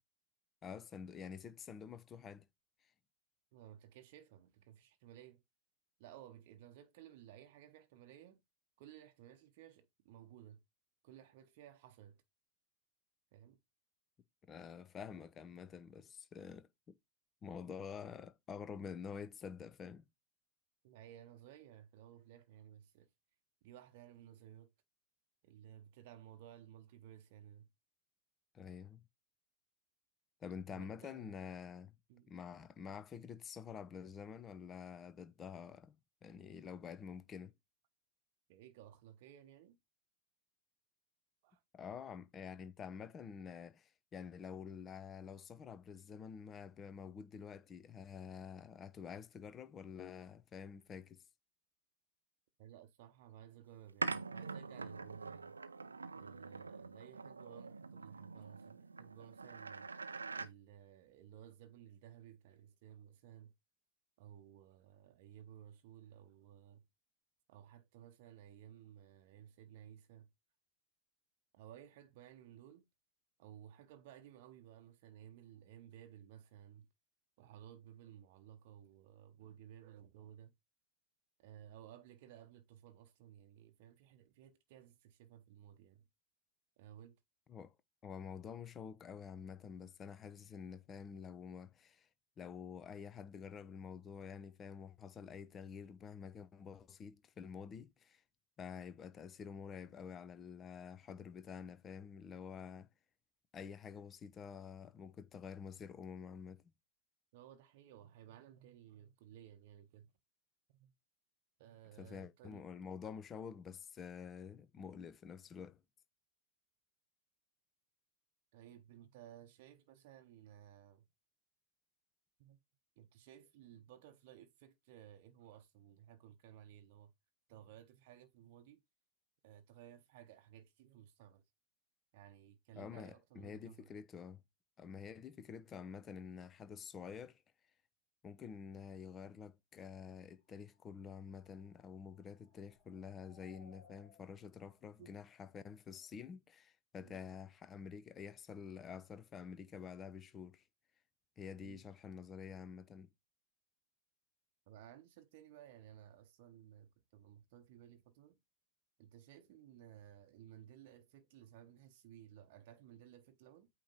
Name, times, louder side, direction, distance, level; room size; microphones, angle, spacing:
voice 1, 0.6-2.5 2.8-2.9 14.5-17.0 17.4-20.0 28.5-29.0 30.4-31.9 32.3-37.5 41.7-51.2 87.5-87.8 88.0-92.1 92.4-98.2 98.6-102.9 103.5-106.7 112.0-115.8 132.8-134.4 134.8-137.4 138.2-150.6 151.4-153.1, left 6 dB, 25° left, 0.6 m, -49 dB
voice 2, 3.5-5.4 6.0-8.4 8.8-10.6 11.0-12.2 13.3-13.6 20.8-23.1 23.6-24.7 25.4-27.7 30.7-31.3 32.1-32.3 38.5-39.8 41.4-41.6 52.6-55.6 56.1-59.9 60.4-63.5 64.2-66.8 67.5-70.3 71.5-72.8 73.4-76.9 77.4-80.5 81.4-86.0 86.8-87.2 107.3-110.1 110.7-110.9 111.6-112.7 118.5-121.1 122.4-122.6 123.0-127.1 127.5-128.8 129.4-131.4 132.1-133.9 145.0-145.1 147.0-147.2 151.6-151.9 154.7-158.4 159.0-163.7, right 11 dB, 50° right, 0.8 m, -57 dB
sound 1, 54.0-60.5, right 4 dB, 75° right, 0.4 m, -44 dB
sound 2, 140.4-146.2, left 4 dB, 45° left, 2.8 m, -68 dB
8.6 x 2.9 x 3.9 m
figure-of-eight pair, 90°, 0 cm